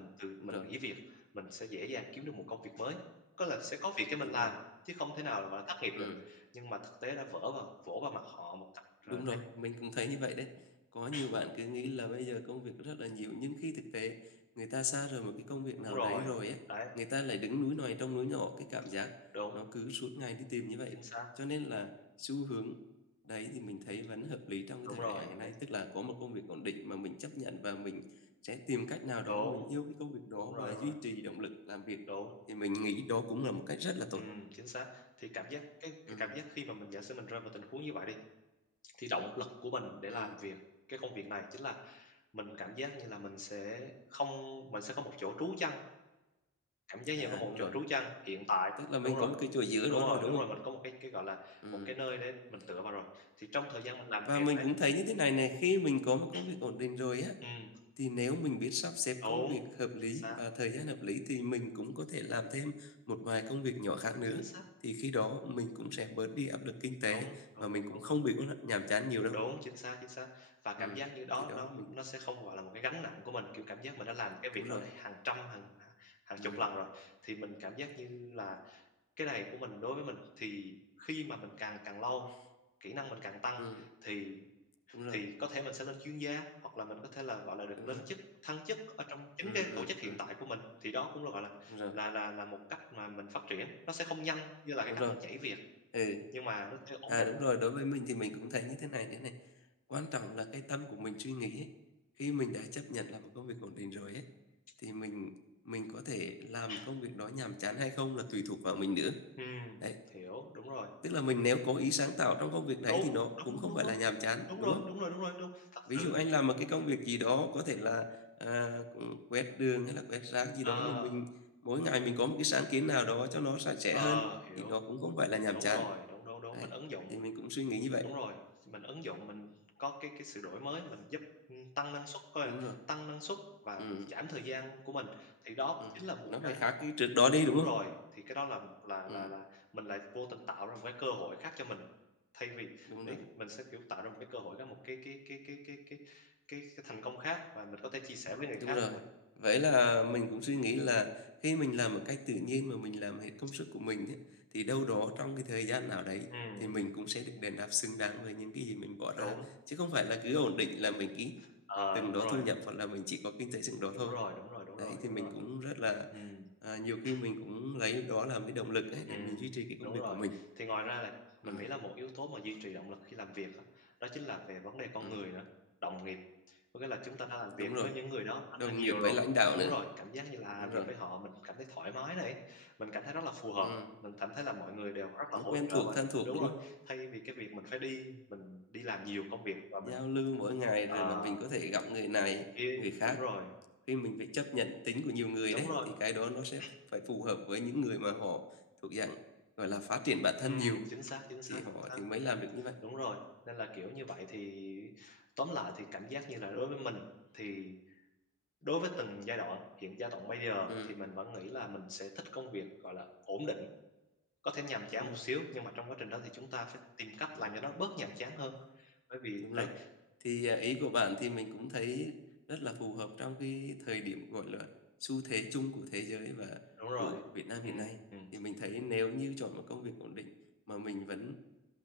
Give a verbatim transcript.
từ mình cần nghỉ việc, mình sẽ dễ dàng kiếm được một công việc mới. Có là sẽ có việc cho mình Đúng làm, rồi. chứ không thể nào là, gọi là, thất nghiệp được, Ừm. nhưng mà thực tế đã vỡ vào vỗ vào mặt họ một cách rõ Đúng rồi, ràng. mình cũng thấy như vậy đấy. Có nhiều bạn cứ nghĩ là bây giờ công việc rất là nhiều, nhưng khi thực tế người ta xa rời một cái công việc Đúng nào đấy rồi, rồi á, đấy, người ta lại đứng núi này trông núi nọ, cái cảm giác đúng, nó cứ suốt ngày đi tìm như vậy. chính xác, Cho nên là xu hướng đấy thì mình thấy vẫn hợp lý trong cái đúng thời đại rồi, hiện nay, tức là có một công việc ổn định mà mình chấp nhận và mình sẽ tìm cách nào đó mình đúng, yêu cái công việc đó đúng rồi, và đúng rồi. duy trì động lực làm việc, Đúng, thì mình nghĩ đó cũng là một cách rất là tốt. ừm, chính xác. Thì cảm giác cái cái cảm Ừm, giác khi mà mình giả sử mình rơi vào tình huống như vậy đi, thì động lực của mình để ừm, làm việc cái công việc này chính là mình cảm giác như là mình sẽ không mình sẽ có một chỗ trú chân, cảm giác như có à, một đúng chỗ rồi, trú chân hiện tại. tức là mình Đúng có rồi, một cái chỗ dựa đúng đó rồi, rồi, đúng đúng rồi, không? mình có một cái cái, gọi là, một cái Ừm. nơi để mình tựa vào rồi. Thì trong thời gian mình làm Và việc mình đấy cũng thấy như thế này này, khi mình có một công việc ổn định rồi á, ừm, thì nếu mình biết sắp xếp công đúng, việc hợp chính lý xác, và thời gian hợp lý thì mình cũng có thể làm thêm một vài công việc nhỏ khác nữa. chính xác, Thì khi đó mình cũng sẽ bớt đi áp lực kinh tế đúng, và đúng, mình đúng, cũng đúng. không bị có nhàm chán nhiều đâu. Đúng, chính xác, chính xác. Và cảm Ừm, giác như thì đó đó nó mình nó sẽ không, gọi là, một cái gánh nặng của mình, kiểu, cảm giác mình đã làm cái đúng việc đó rồi, hàng trăm, hàng hàng hàng chục ừm, lần rồi, thì mình cảm giác như là cái này của mình đối với mình thì khi mà mình càng càng lâu, kỹ năng mình càng tăng ừm, thì đúng rồi, thì có thể mình sẽ lên chuyên gia, hoặc là mình có thể là, gọi là, được đúng lên rồi, chức thăng chức ở trong chính ừm, cái tổ ừm, chức hiện ừm, tại của mình, thì đó cũng là, gọi là, đúng rồi, là là là một cách mà mình phát triển. Nó sẽ không nhanh như là cái đúng cách rồi, mình nhảy việc, ừ. nhưng mà nó sẽ ổn À, định. đúng rồi, đối với mình thì mình cũng thấy như thế này nữa này. Quan trọng là cái tâm của mình suy nghĩ ấy. Khi mình đã chấp nhận làm một công việc ổn định rồi ấy, thì mình mình có thể làm công việc đó nhàm chán hay không là tùy thuộc vào mình nữa. Ừm, Đấy, hiểu, đúng rồi. tức là mình nếu có ý sáng tạo trong công việc đấy thì Đúng, nó đúng, cũng đúng, không đúng, phải là đúng. nhàm chán, Đúng đúng rồi, không? đúng rồi, đúng rồi, đúng. Thật Ví dụ sự anh làm một cái công việc gì đó có thể là, à, ừm, quét đường hay là quét rác gì đó mà ờ, mình mỗi ngày mình có một cái sáng kiến nào đó cho nó sạch sẽ hơn ờ, thì hiểu. nó cũng không phải là nhàm Đúng chán. rồi, đúng, đúng, đúng, mình Đấy, ứng dụng thì mình cũng suy nghĩ như vậy. đúng rồi, mình ứng dụng, mình có cái cái sự đổi mới, mình giúp, ừm, tăng năng suất coi, Đúng rồi. tăng năng suất và Ừm, giảm thời gian của mình, thì đó cũng ừm, chính là một nó phải cái khác cái trước đó đi, đúng đúng không? rồi, thì cái đó là là là Ừm, là mình lại vô tình tạo ra một cái cơ hội khác cho mình. Thay vì đúng đấy, rồi. mình sẽ, kiểu, tạo ra một cái cơ hội khác, một cái cái cái cái cái cái cái cái thành công khác và mình có thể chia sẻ với người Đúng khác rồi. nữa. Vậy là mình cũng suy nghĩ là khi mình làm một cách tự nhiên mà mình làm hết công sức của mình ấy, thì đâu đó trong cái thời gian nào đấy thì Ừm, mình cũng sẽ được đền đáp xứng đáng với những cái gì mình bỏ ra, đúng, chứ không phải là cứ ổn định là mình cứ ờ, từng đúng đó thu rồi, nhập hoặc là mình chỉ có kinh tế chừng đó đúng thôi. rồi, đúng rồi, đúng Đấy, rồi, thì đúng mình rồi. cũng rất là Ừm, à, nhiều khi mình cũng lấy đó làm cái động lực ấy để mình ừm, duy trì cái công đúng việc của rồi. mình. Thì ngoài ra là mình nghĩ Ừm, là một yếu tố mà duy trì động lực khi làm việc á, đó chính là về vấn đề con ừm, người nữa, đồng nghiệp. Có nghĩa là chúng ta đã làm việc đúng rồi, với những người đó rất là đồng nghiệp nhiều với rồi. lãnh đạo Đúng nữa. rồi, cảm giác như là làm Đúng việc rồi. với họ mình cảm thấy thoải mái này, mình cảm thấy rất là phù hợp, Ừm, mình cảm thấy là mọi người đều rất là nó hỗ quen trợ thuộc, mình. thân thuộc, Đúng đúng rồi, không? thay vì cái việc mình phải đi mình đi làm nhiều công việc và mình Giao lưu mỗi ngày rồi mà mình ờ, có thể gặp người này, kia người đúng khác. rồi, Khi mình phải chấp nhận tính của nhiều người đúng đấy, rồi, thì cái đó nó sẽ phải phù hợp với những người mà họ thuộc dạng, gọi là, phát triển bản thân ừm, nhiều, chính xác, chính xác, thì chính họ xác. thì mới làm được như vậy. Đúng rồi, nên là, kiểu như vậy, thì tóm lại thì cảm giác như là đối với mình thì đối với từng giai đoạn, hiện giai đoạn bây giờ thì Ừm, mình vẫn nghĩ là mình sẽ thích công việc, gọi là, ổn định, có thể nhàm đúng chán một rồi, xíu, nhưng mà trong quá trình đó thì chúng ta phải tìm cách làm cho nó bớt nhàm chán hơn. Bởi vì đúng đấy, rồi. Thì, à, ý của bạn thì mình cũng thấy rất là phù hợp trong cái thời điểm, gọi là, xu thế chung của thế giới và đúng rồi, của Việt Nam hiện ừm, nay. ừm, Thì mình thấy nếu như chọn một công việc ổn định mà mình vẫn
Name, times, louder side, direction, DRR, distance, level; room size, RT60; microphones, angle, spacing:
voice 1, 0.0-3.0 3.4-4.6 4.8-8.7 9.0-9.2 11.1-11.3 15.8-16.3 16.7-16.9 19.3-19.6 20.9-21.3 24.9-25.5 29.2-29.7 30.4-30.9 32.1-32.3 34.1-38.2 39.0-40.6 40.9-45.8 46.9-48.7 49.0-49.3 49.9-54.6 56.3-56.4 57.4-57.7 59.2-59.6 60.2-60.4 64.3-64.6 67.1-68.2 69.3-78.8 79.2-82.3 82.8-84.4 84.9-88.2 88.4-95.6 96.3-97.2 106.7-106.9 109.4-109.8 110.1-110.9 112.9-113.2 113.5-113.9 114.5-116.1 120.6-121.2 123.9-124.8 125.5-127.2 128.0-128.4 128.7-131.2 131.5-136.6 137.6-141.8 142.3-148.8 156.3-156.7 159.2-159.5 161.7-162.4 163.9-165.3 166.1-166.5 167.0-167.2 169.1-169.5 169.8-170.2 170.6-171.1 171.4-175.4 175.8-176.2 176.5-179.2 179.5-183.7 184.0-185.9 186.2-186.5 186.9-190.0 190.9-191.4 192.2-193.5 195.5-195.9 196.6-196.7 200.5-201.6 201.9-202.0 202.8-203.2 203.5-207.0 207.3-207.8 208.6-213.7 214.4-219.7 226.8-227.2 227.6-228.3, left 3 dB, 35° left, 3 dB, 1.2 m, -41 dB
voice 2, 9.1-10.5 10.9-14.2 14.6-16.6 16.9-19.1 19.5-20.9 21.4-21.9 22.2-22.8 23.2-28.0 28.4-32.0 32.5-34.2 36.1-36.3 40.1-40.3 47.2-47.7 48.9-50.4 51.6-51.9 54.3-57.4 58.0-64.4 64.8-67.3 67.6-69.4 70.8-71.0 71.5-71.9 74.6-74.8 76.4-76.6 83.6-83.8 84.9-85.2 87.8-88.0 89.4-90.2 91.7-92.0 94.9-95.1 95.9-96.3 97.1-99.3 99.9-101.7 102.2-104.2 104.8-105.3 105.6-109.2 109.8-110.0 111.0-114.8 115.9-121.3 121.6-124.2 124.6-125.9 126.5-126.7 127.1-128.1 132.4-132.7 133.8-134.1 135.8-136.0 136.3-137.7 139.1-139.3 142.9-143.2 148.5-149.0 149.4-154.2 154.5-156.3 156.6-159.3 159.7-161.3 161.9-164.2 164.8-166.3 166.6-170.3 171.4-171.7 175.0-175.1 177.6-177.9 178.6-179.7 180.6-180.9 183.6-183.9 185.3-186.5 189.8-192.5 192.8-193.2 193.9-195.7 196.0-196.6 196.9-198.4 198.8-199.2 199.6-200.8 201.5-202.8 210.7-210.9 214.9-215.2 219.4-219.7 220.2-222.2 222.5-224.7 225.0-226.6 227.0-228.0 228.3-230.3 230.7-231.4, left 4 dB, 75° left, 10 dB, 0.8 m, -36 dB
13.5 x 5.6 x 7.2 m, 0.99 s
head